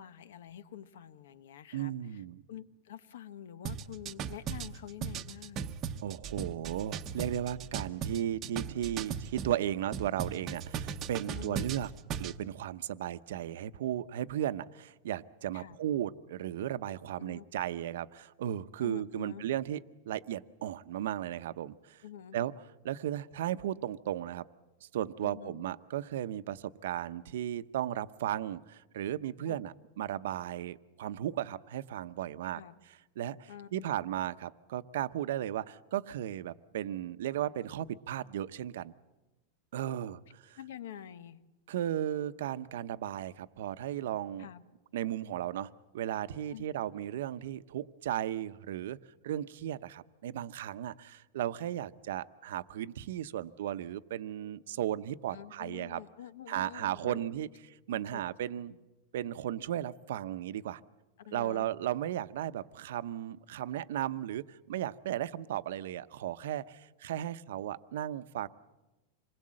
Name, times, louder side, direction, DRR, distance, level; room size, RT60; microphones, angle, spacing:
voice 1, 0.0-2.2 2.5-5.7 11.3-11.7 15.5-15.8 17.2-17.5 18.8-19.5 22.0-22.4 25.2-25.6 29.5-29.6 32.5-32.7 33.5-34.0 40.3-41.4 44.4-44.6 46.5-46.6 55.3-57.2 57.9-58.2 61.2-61.7, left 10 dB, 80° left, 13 dB, 1.2 m, -47 dB
voice 2, 1.7-2.4 6.0-11.9 12.2-19.8 20.1-22.0 22.3-22.5 22.8-24.5 24.8-32.6 33.2-38.9 39.7-40.6 41.7-44.5 44.9-49.0 49.2-56.0 56.5-58.7 59.1-60.8 61.3-68.5, right 11 dB, 70° right, 12 dB, 0.8 m, -35 dB
sound 1, 3.6-9.5 9.9-12.4, right 7 dB, 25° right, 0.8 m, -37 dB
27.0 x 21.0 x 7.6 m, 1.1 s
supercardioid pair, 170°, 0 cm